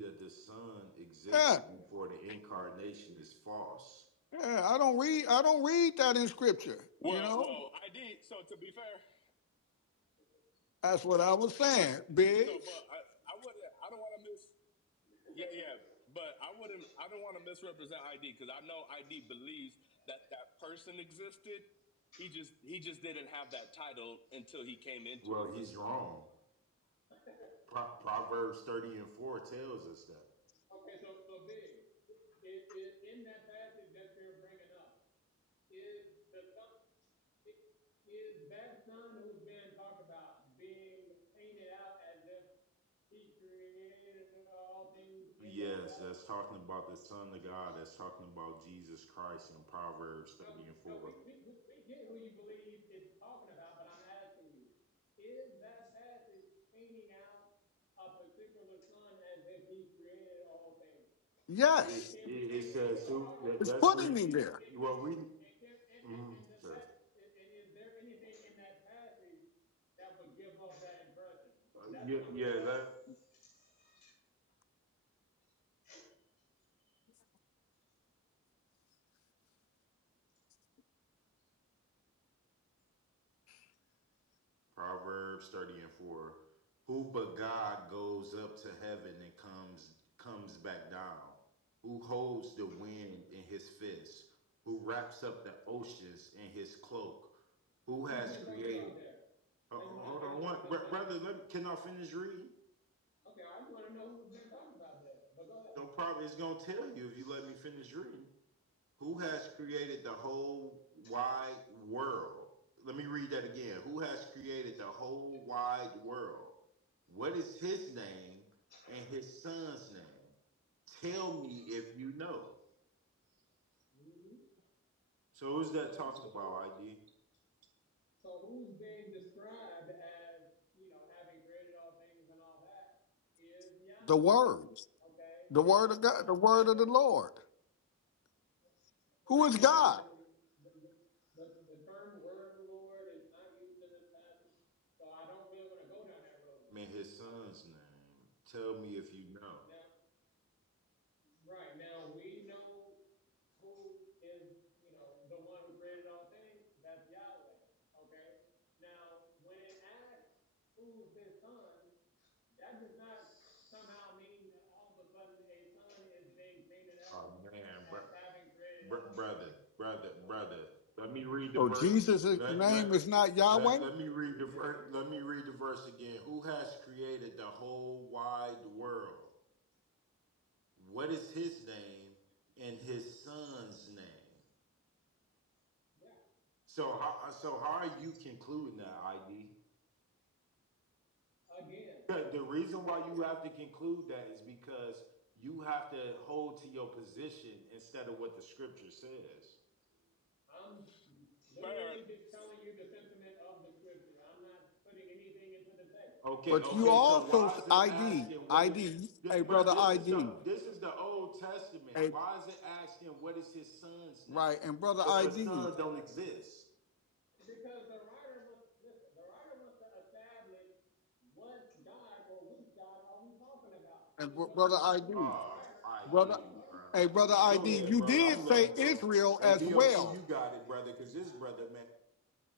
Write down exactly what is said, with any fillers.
that the Son exists yeah. before the incarnation is false. Yeah, I don't read. I don't read that in Scripture. Well, you know, well, I did. So to be fair, that's what I was saying, Big. So, but I, I would. I don't want to miss. Yeah, yeah. But I wouldn't. I don't want to misrepresent I D because I know I D believes that that person existed. He just he just didn't have that title until he came into well, it. Well, he's wrong. Pro Proverbs thirty and four tells us that. Okay, so, so Big, it, it, in that passage that you're bringing up, is the son, is that son who's being talked about being painted out as if he created all things? Yes, that's talking about the Son of God. That's talking about Jesus Christ in Proverbs thirty and four. So we, we, we get who you believe it's talking about, but I'm asking you, is that passage painting out a particular son as if he created all things? Yes. It, it, it says who? It's putting me there. Well, we. And, and, mm, and, sure. that, and is there anything in that passage that would give off that impression? Uh, yeah, yeah, that. Proverbs thirty and four. Who but God goes up to heaven and comes comes back down? Who holds the wind in his fist? Who wraps up the oceans in his cloak? Who has created? Oh, hold on, one brother. Let me, can I finish reading? Okay, I want to know who's talking about that. But go ahead. No problem. It's gonna tell you if you let me finish reading. Who has created the whole wide world? Let me read that again. Who has created the whole wide world? What is his name and his son's name? Tell me if you know. So who's that talking about, I D? So who's being described as, you know, having created all things and all that is Yahweh. The Word. Okay. The Word of God, the Word of the Lord. Who is God? The, the term word of the Lord is not used in this passage, so I don't really want to go down that road. I mean, his son's name. Tell me if you know. Now, right, now we know who is, you know, the one who created all things, that's Yahweh, okay? Now, when it asks who's his son, that does not somehow mean that all of a sudden a son is being painted out. Oh, man, bro br brother, brother, brother. Let me read the oh, verse. Oh, Jesus' let, name let, is not Yahweh? Let, let me read the verse. Let me read the verse again. Who has created the whole wide world? What is his name and his son's name? Yeah. So how so how are you concluding that, I D? Again. The reason why you have to conclude that is because you have to hold to your position instead of what the scripture says. I'm literally just telling you the sentiment of the scripture. I'm not putting anything into the text. Okay, but okay, you also so I D, I D, is, hey brother, I D. The, this is the Old Testament. Hey, why is it asking what is his son's name? Right, and brother, I D. Son don't exist. Because the writer wants, listen, the writer wants to establish what God or which God are we talking about. And brother, I D. Oh, brother. Hey, brother I D, you did say Israel as well. You got it, brother, because this brother, man.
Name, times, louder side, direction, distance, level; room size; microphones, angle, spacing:
voice 1, 0.0-4.0 25.2-26.2 27.7-30.2 45.4-51.1 61.8-64.1 64.7-65.3 66.0-66.8 71.7-72.9 84.8-86.3 86.9-89.9 90.2-91.3 91.8-94.3 94.7-97.2 97.9-98.9 99.7-102.5 105.8-108.3 109.0-112.5 112.8-116.5 117.1-118.5 118.9-120.3 120.9-122.5 125.3-126.9 146.7-149.6 167.1-168.0 168.8-169.5 169.8-170.7 171.0-171.9 172.4-172.9 173.5-179.3 180.8-182.1 182.6-184.3 186.7-189.5 192.1-195.0 195.4-199.6 206.2-208.8 209.2-214.6 215.0-216.6 225.1-226.4 226.7-226.9 227.3-229.0 229.4-231.8, right 3 dB, 85° right, 1.2 m, -42 dB
voice 2, 1.3-1.6 4.3-6.8 7.1-7.4 10.8-12.6 61.5-61.9 63.6-64.6 134.1-134.7 135.5-137.3 139.3-140.0 171.6-173.8 206.5-210.3 211.9-212.1 214.3-215.7 224.2-225.3 226.1-226.4 226.9-230.1, left 8 dB, 80° left, 0.3 m, -28 dB
voice 3, 2.5-2.9 4.7-4.8 12.9-13.0 15.1-15.9 16.8-17.0 17.3-17.4 19.0-19.2 19.9-20.3 22.1-22.3 23.5-23.6 24.3-24.4 25.0-25.2 27.1-27.5 30.7-31.8 32.1-34.9 35.7-36.7 37.4-37.5 38.0-42.4 43.1-46.2 47.7-47.8 50.4-50.6 50.9-54.7 55.2-56.4 56.7-57.5 58.0-61.1 61.8-65.1 65.4-66.9 67.1-69.4 70.0-72.8 73.3-74.1 75.8-76.0 94.7-94.8 98.1-99.2 99.8-101.0 103.2-105.8 107.1-107.6 107.8-107.9 109.1-109.4 111.0-111.1 114.7-115.0 118.7-119.1 119.9-120.0 121.0-121.8 123.9-124.4 125.8-126.5 128.2-130.5 130.7-132.9 133.4-134.4 135.0-136.8 138.6-138.7 139.2-140.3 140.6-140.9 141.3-144.6 145.0-147.3 149.6-149.9 151.2-152.9 153.5-154.5 154.8-157.6 157.9-158.4 158.8-160.3 160.8-161.8 162.2-167.3 167.7-169.5 170.2-170.6 171.4-171.5 173.6-173.7 174.5-175.1 186.0-186.2 191.5-192.1 192.4-192.6 192.8-193.2 200.5-206.1 206.5-208.3 208.7-208.9 209.3-211.3 215.6-216.0 217.3-220.7 221.2-229.2 229.6-230.3 230.6-231.4, equal, 45° left, 2.5 m, -55 dB
voice 4, 7.0-9.2 12.5-14.4 15.4-15.8 16.1-19.7 20.1-21.6 22.2-25.6 201.6-202.0, left 3 dB, 25° left, 0.5 m, -47 dB
24.5 x 8.7 x 2.4 m
head